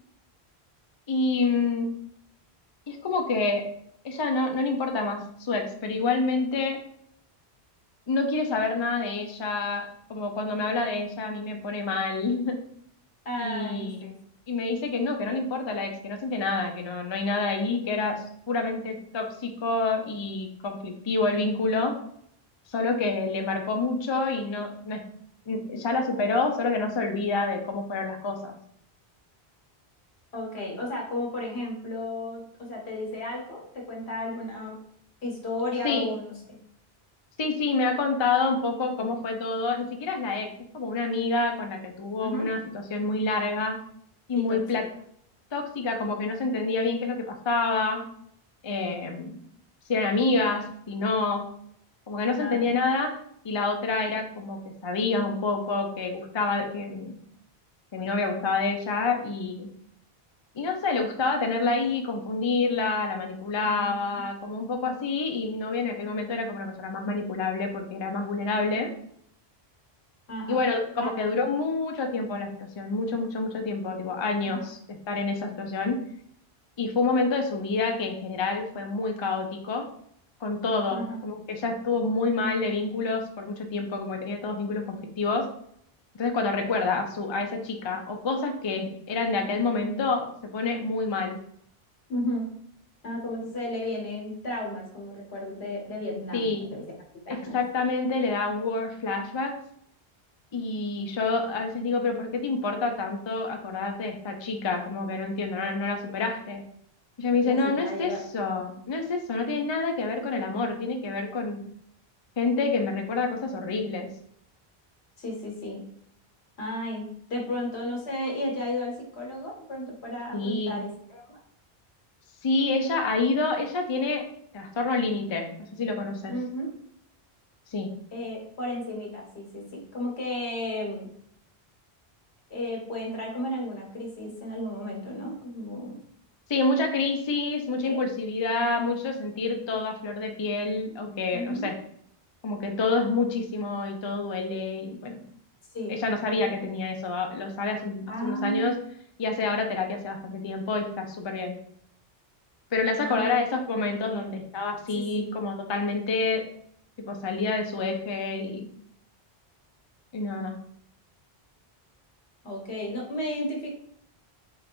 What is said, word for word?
Y, mm, y es como que ella no, no le importa más su ex, pero igualmente no quiere saber nada de ella, como cuando me habla de ella a mí me pone mal. Ay, sí. Y, y me dice que no, que no le importa la ex, que no siente nada, que no, no hay nada ahí, que era puramente tóxico y conflictivo el vínculo, solo que le marcó mucho y no, no es- ya la superó, solo que no se olvida de cómo fueron las cosas. Ok, o sea, como por ejemplo, o sea, te dice algo, te cuenta alguna historia o no Sí, sé. sí, sí, me ha contado un poco cómo fue todo, ni siquiera es la ex, es como una amiga con la que tuvo Ujú. una situación muy larga y Y muy tóxica. pla- tóxica, como que no se entendía bien qué es lo que pasaba, eh, si eran amigas, si no, como que no se entendía Ah, nada y la otra era como que sabía un poco que gustaba, que, que mi novia gustaba de ella y, y no sé, le gustaba tenerla ahí, confundirla, la manipulaba, como un poco así y mi novia en aquel momento era como la persona más manipulable porque era más vulnerable. Y bueno, ajá. como que Ah, duró mucho tiempo la situación, mucho, mucho, mucho tiempo, tipo años de estar en esa situación. Y fue un momento de su vida que en general fue muy caótico, con todo, ajá. como que ella estuvo muy mal de vínculos por mucho tiempo, como que tenía todos vínculos conflictivos. Entonces cuando recuerda a, su, a esa chica o cosas que eran de aquel momento, se pone muy mal. Ujú. Ah, como se le vienen traumas, como recuerdos de, de Vietnam, como le Sí, decían ahorita. exactamente, le da war flashbacks. Y yo a veces digo, pero ¿por qué te importa tanto acordarte de esta chica? Como que no entiendo, no, no la superaste. Y ella me dice, no, no es Necesita eso, no es eso, no tiene nada que ver con el amor, tiene que ver con gente que me recuerda cosas horribles. sí, sí, sí. Ay, de pronto no sé, ¿y ella ha ido al psicólogo de pronto para afrontar ese Sí, tema? sí, ella ha ido, ella tiene trastorno límite, no sé si lo conoces. Ujú. Sí, Eh, por encimita, sí, sí, sí. Como que eh, puede entrar como en alguna crisis en algún momento, ¿no? Como, sí, mucha crisis, mucha sí. impulsividad, mucho sentir todo a flor de piel, aunque, no Ujú. sé, como que todo es muchísimo y todo duele, y bueno. Ella no Sí. sabía que tenía eso, lo sabe hace, hace unos años Ah, y hace ahora terapia hace bastante tiempo y está súper bien. Pero le hace acordar a ah, esos momentos donde estaba sí, así, sí. como totalmente, tipo, salida de su eje y, y nada. Ok, no, me identifico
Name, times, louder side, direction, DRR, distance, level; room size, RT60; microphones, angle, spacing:
voice 1, 1.1-2.1 2.9-3.7 4.0-6.8 8.1-12.6 13.4-14.0 14.5-22.0 22.7-25.1 25.5-28.6 35.8-36.1 37.4-43.8 44.3-44.9 45.5-48.1 48.6-49.4 49.9-51.6 52.1-53.2 53.4-57.2 57.9-59.7 60.5-68.9 70.5-76.1 76.8-79.9 80.4-85.5 86.1-91.4 96.3-96.6 97.3-99.6 100.5-106.6 107.2-111.6 112.4-114.1 120.3-120.8 122.4-126.3 127.7-127.9 136.5-141.8 142.4-145.2 145.9-148.7 149.2-151.6 152.7-156.5 157.0-158.7 160.1-160.6, left 3 dB, 35° left, 4 dB, 0.4 m, -28 dB
voice 2, 13.2-14.1 30.3-34.8 35.2-36.6 42.2-42.5 44.3-44.6 52.3-52.7 63.6-64.3 70.3-70.7 71.0-71.1 71.4-71.5 74.4-74.7 80.9-81.2 92.1-92.5 93.0-96.8 97.2-97.6 107.4-108.2 115.2-115.8 116.6-121.4 126.3-126.7 128.1-131.1 132.5-136.0 137.8-138.0 141.3-141.7 145.7-146.0 148.1-148.8 152.9-153.3 154.1-154.3 154.9-155.3 162.4-163.7, left 1 dB, 80° left, -1 dB, 1.5 m, -33 dB
4.0 x 2.5 x 4.4 m, 0.69 s
omnidirectional pair, 1.1 m